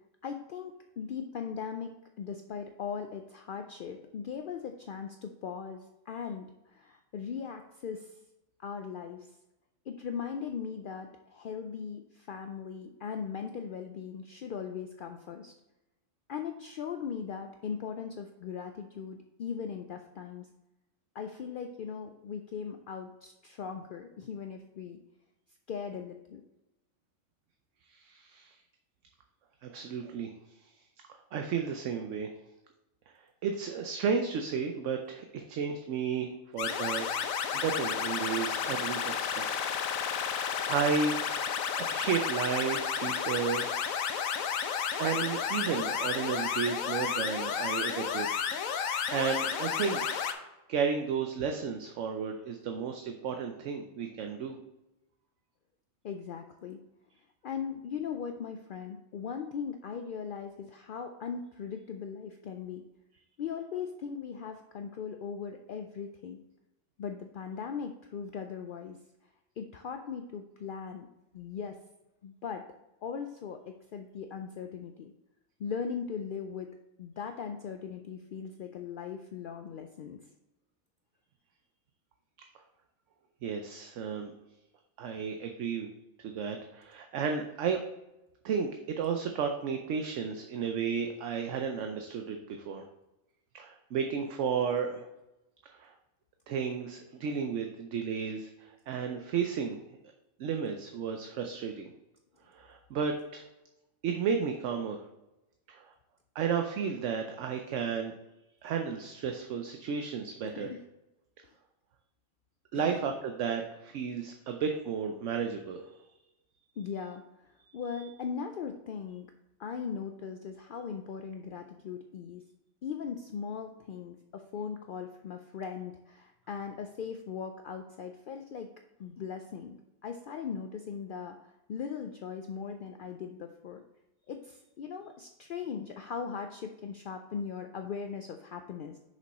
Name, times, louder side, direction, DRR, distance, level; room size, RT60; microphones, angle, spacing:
voice 1, 0.2-8.2 8.6-9.4 9.9-15.5 16.3-20.5 21.1-25.0 25.7-26.4 56.0-56.8 57.4-62.8 63.4-66.4 67.0-69.0 69.6-71.1 71.3-71.8 72.2-72.7 73.0-75.1 75.6-76.7 77.0-80.2 110.4-110.8 112.7-113.0 116.8-119.3 119.6-122.4 122.8-128.7 129.0-133.8 134.3-139.0, left 6 dB, 70° left, 6 dB, 0.5 m, -39 dB
voice 2, 27.9-28.5 29.6-30.3 31.3-32.3 33.4-37.1 37.5-39.7 40.0-40.4 40.7-41.1 41.8-43.7 45.0-48.3 48.7-50.0 50.7-54.6 83.4-84.3 85.0-85.9 86.2-87.8 88.4-92.9 93.5-95.1 95.7-95.9 96.5-99.8 100.4-101.9 102.5-103.4 104.0-105.0 105.7-105.9 106.3-108.1 108.6-110.7 112.7-115.9, right 6 dB, 70° right, 4 dB, 0.9 m, -33 dB
sound 1, 36.6-50.3, left 7 dB, 90° left, 1.1 m, -32 dB
6.4 x 5.3 x 4.1 m, 0.97 s
omnidirectional pair, 1.4 m